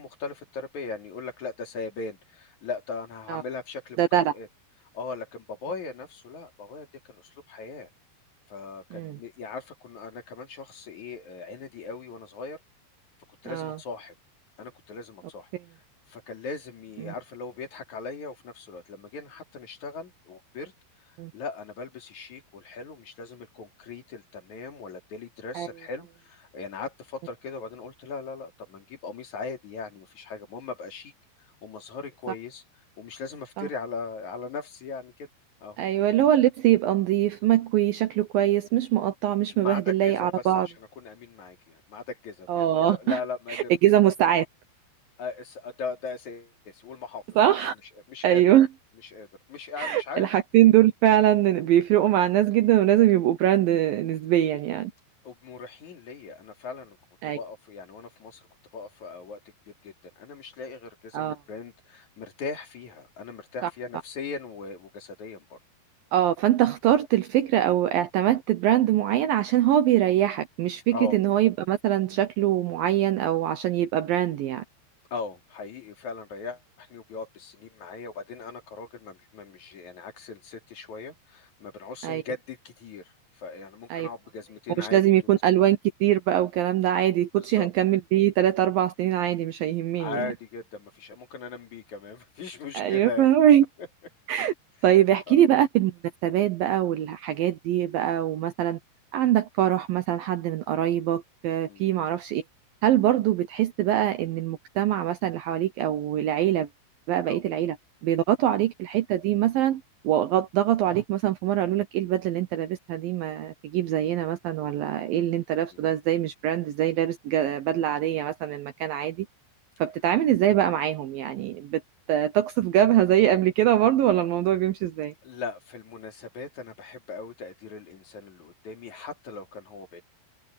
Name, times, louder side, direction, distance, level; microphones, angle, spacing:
voice 1, 0.0-4.5 4.9-7.9 8.5-12.6 13.4-14.1 14.6-15.5 16.1-20.7 21.1-31.1 31.6-32.6 33.0-35.3 35.6-35.8 39.5-43.7 45.2-47.2 48.1-48.4 49.0-50.3 55.2-57.0 57.2-58.4 58.7-59.4 59.8-59.9 60.2-65.6 70.9-71.2 75.1-85.0 87.4-87.7 90.0-93.3 95.3-95.4 101.7-101.9 107.2-107.4 115.7-115.8 125.2-130.0, left 4 dB, 45° left, 3.8 m, -39 dB
voice 2, 4.0-4.3 8.9-9.2 13.5-13.8 17.0-17.1 21.2-21.3 25.6-25.7 33.6-33.7 35.8-40.7 42.5-43.2 43.5-44.4 47.4-47.7 48.2-48.7 49.8-54.9 57.2-57.4 61.1-61.3 66.1-74.6 82.0-82.2 83.9-84.1 84.8-90.3 92.7-93.6 94.3-94.5 94.8-95.9 96.2-98.8 99.1-102.4 102.8-106.7 107.1-107.8 108.0-119.3 119.8-121.8 122.1-125.1, right 12 dB, 80° right, 2.1 m, -23 dB
omnidirectional pair, 5.2 m